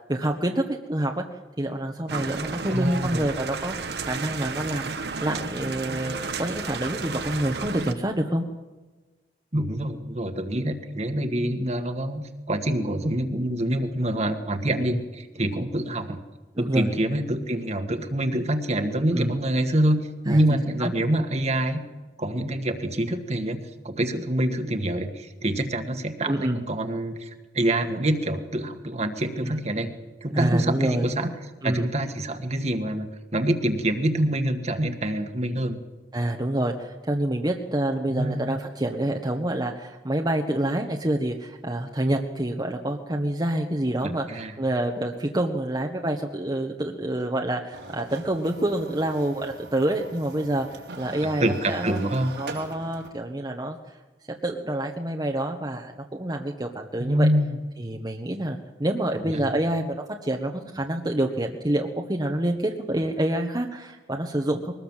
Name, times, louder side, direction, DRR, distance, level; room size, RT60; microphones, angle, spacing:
voice 1, 0.1-1.2 1.6-8.4 14.9-15.0 16.5-16.9 19.1-19.4 20.3-20.4 20.8-20.9 26.2-26.6 29.4-29.6 30.3-31.1 31.6-31.9 36.1-50.7 51.0-52.0 52.4-53.8 54.4-57.3 57.8-64.7, right 1 dB, 25° right, 1 dB, 1.4 m, -27 dB
Rain in a window, 2.1-7.9, right 4 dB, 65° right, 1.4 m, -33 dB
voice 2, 2.7-3.3 9.5-12.2 12.5-16.2 16.6-21.8 22.2-29.9 30.2-31.3 31.6-35.8 38.1-38.4 44.0-44.5 51.4-52.3 57.0-57.6 59.2-59.4, right 1 dB, 40° right, 7 dB, 1.9 m, -26 dB
sound 1, 47.7-53.1, right 3 dB, 90° right, 4.0 m, -41 dB
23.0 x 19.5 x 7.5 m, 1.2 s
head